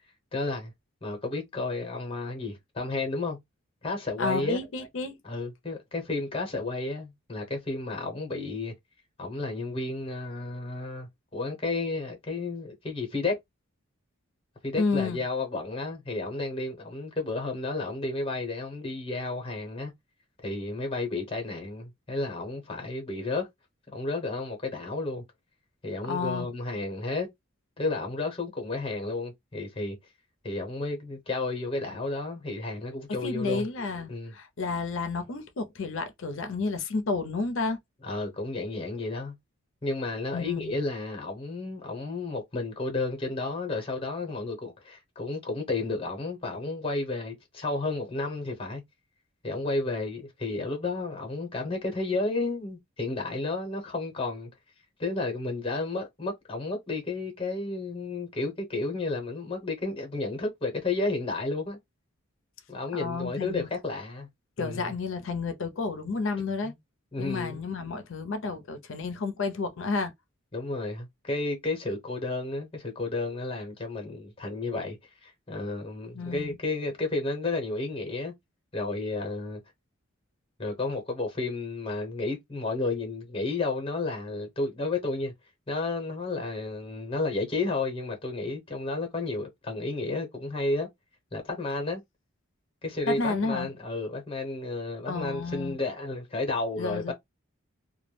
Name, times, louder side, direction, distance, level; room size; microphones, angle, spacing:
voice 1, 0.3-0.7 1.0-3.4 3.8-4.6 5.2-8.7 9.2-13.3 14.6-19.9 20.4-23.5 23.9-25.2 25.8-27.3 27.8-30.0 30.4-33.7 34.1-34.3 38.0-39.3 39.8-48.8 49.4-54.5 55.0-61.8 62.7-64.3 64.6-64.9 66.6-66.7 67.1-67.6 70.5-75.0 75.2-78.3 78.7-79.6 80.6-85.3 85.7-90.9 91.3-92.0 92.8-97.1, left 3 dB, 25° left, 0.8 m, -32 dB
voice 2, 4.2-5.2 14.8-15.2 26.1-26.5 33.2-37.8 40.3-40.8 62.9-63.7 64.6-66.7 67.2-70.1 76.1-76.6 93.1-93.7 95.1-95.8 96.8-97.1, left 4 dB, 65° left, 0.5 m, -31 dB
2.2 x 2.0 x 3.2 m
head